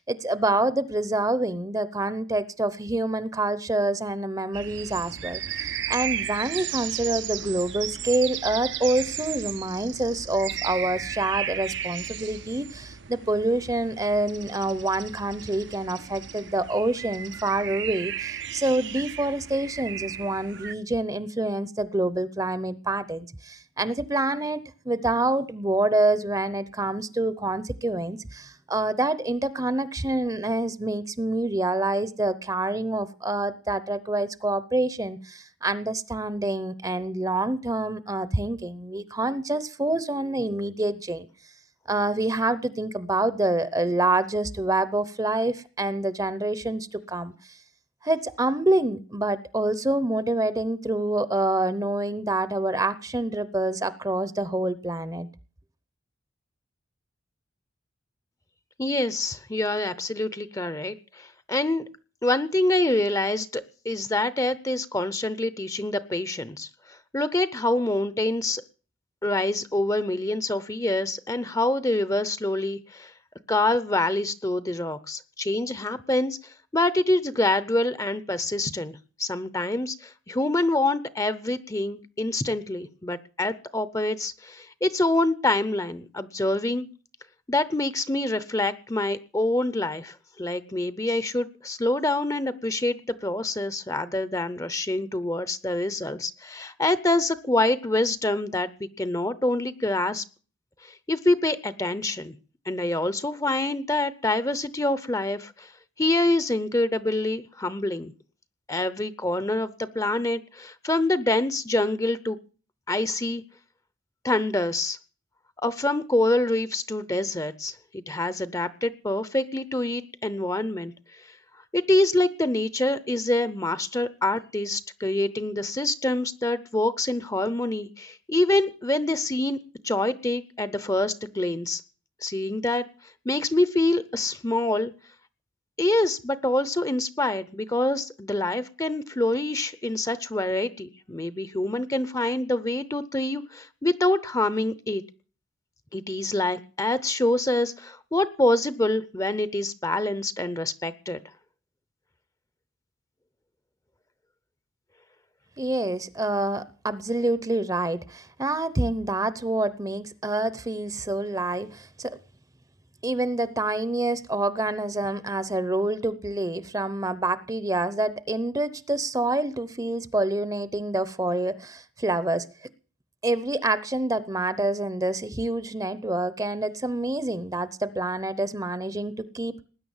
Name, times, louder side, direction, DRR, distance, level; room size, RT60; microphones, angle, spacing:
voice 1, 0.0-41.2 41.9-47.3 48.0-55.3 155.6-162.2 163.0-172.5 173.2-179.6, right 2 dB, 15° right, 15 dB, 0.8 m, -27 dB
sound 1, 4.5-20.7, right 10 dB, 65° right, 0.7 m, -34 dB
voice 2, 58.8-61.9 62.2-68.6 69.2-73.1 73.5-86.9 87.5-98.7 99.0-100.2 100.8-102.3 102.7-105.7 106.0-108.1 108.7-112.4 112.9-113.4 114.2-115.0 115.6-120.9 121.7-129.6 129.8-131.8 132.2-132.8 133.2-134.9 135.8-145.0 145.9-151.2, left 2 dB, 15° left, 15 dB, 0.7 m, -26 dB
19.5 x 10.0 x 7.3 m, 0.39 s
head